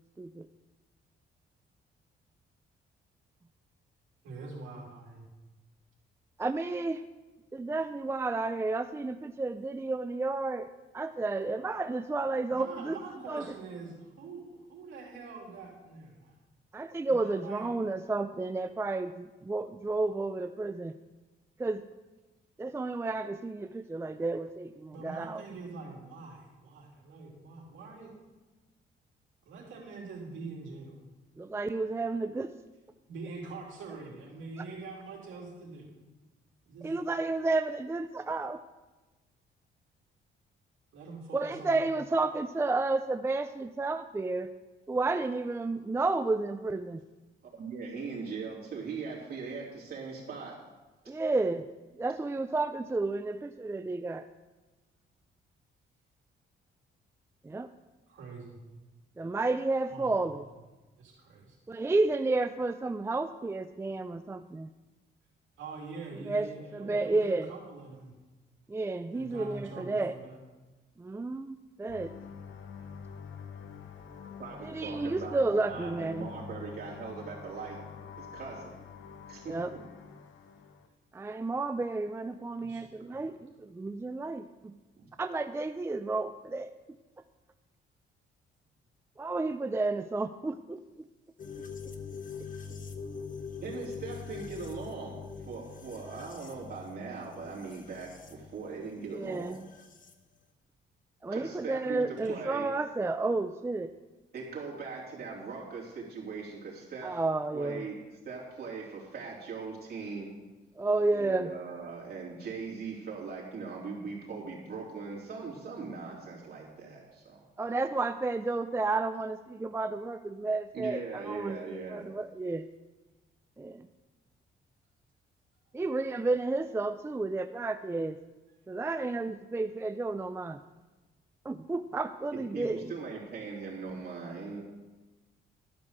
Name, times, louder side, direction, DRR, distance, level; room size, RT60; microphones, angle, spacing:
voice 1, 4.2-5.2 11.4-11.6 12.5-16.3 17.1-17.7 24.9-28.1 29.5-31.0 33.1-35.9 36.7-36.9 40.9-41.9 58.1-58.6 59.9-60.3 61.0-61.6 65.6-68.1 69.1-70.4 82.6-82.8 83.1-83.3 102.2-102.4, right 4 dB, 75° right, -2 dB, 2.9 m, -44 dB
voice 2, 6.4-7.0 7.5-13.0 13.3-13.4 16.7-20.9 21.6-21.9 22.6-25.4 31.4-32.5 36.8-38.6 41.3-44.5 44.9-47.0 51.1-51.7 52.0-54.3 57.4-57.7 59.2-60.4 61.7-64.7 66.2-67.5 68.7-70.2 71.0-72.1 74.6-76.3 79.5-79.7 81.1-84.8 85.2-86.7 89.2-90.8 99.1-99.6 101.2-103.9 107.0-107.8 110.8-111.5 117.6-121.6 121.9-122.7 123.6-123.9 125.7-128.2 128.7-130.6 131.5-132.9, right 3 dB, 15° right, 10 dB, 0.4 m, -31 dB
voice 3, 47.5-50.6 74.4-77.8 78.2-78.7 79.3-79.6 85.0-85.1 93.6-99.5 101.3-102.7 104.3-107.2 107.5-108.0 108.2-110.3 111.1-117.4 120.7-122.0 132.3-134.6, right 4 dB, 50° right, -4 dB, 3.5 m, -40 dB
sound 1, 71.9-80.9, left 6 dB, 85° left, 0.9 m, -47 dB
sound 2, 91.4-100.1, left 5 dB, 40° left, 1.1 m, -44 dB
12.5 x 5.3 x 6.6 m, 1.2 s
cardioid pair, 90°, 20 cm